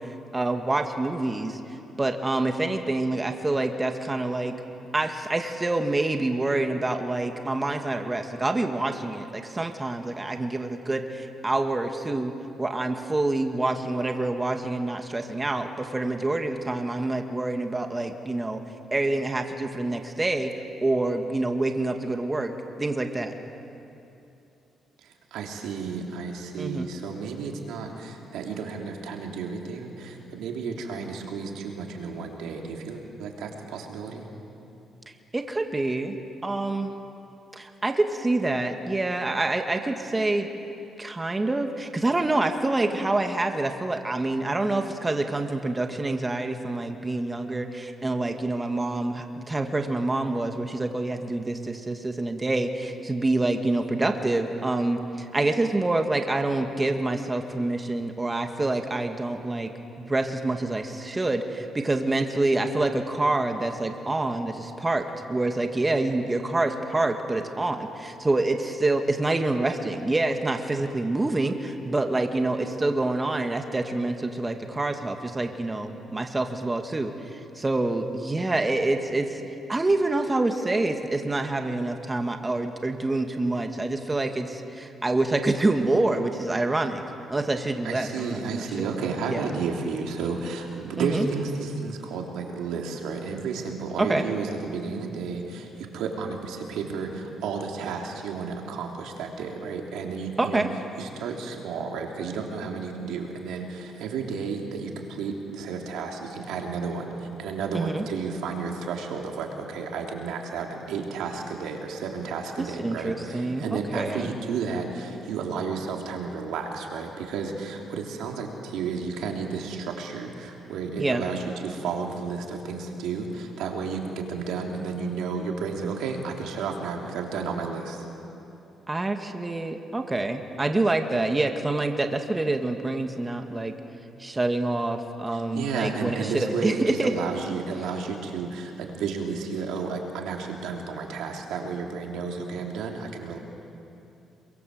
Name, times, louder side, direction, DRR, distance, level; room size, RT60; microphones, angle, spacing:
voice 1, 0.0-1.6 2.0-4.5 4.9-18.6 18.9-20.5 20.8-22.5 22.8-23.3 26.6-26.9 35.3-36.2 36.4-36.9 37.5-40.5 41.0-59.7 60.0-79.4 79.7-87.0 87.3-88.9 89.3-89.4 91.0-91.3 94.0-94.3 100.4-100.7 107.7-108.1 112.6-114.3 121.0-121.2 128.9-133.7 134.2-137.1, right 2 dB, 20° right, 5 dB, 1.9 m, -27 dB
voice 2, 25.0-34.2 87.8-100.7 101.0-128.0 135.3-143.4, right 5 dB, 85° right, 1 dB, 3.3 m, -32 dB
27.0 x 23.5 x 7.9 m, 2.8 s
cardioid pair, 90°, 0 cm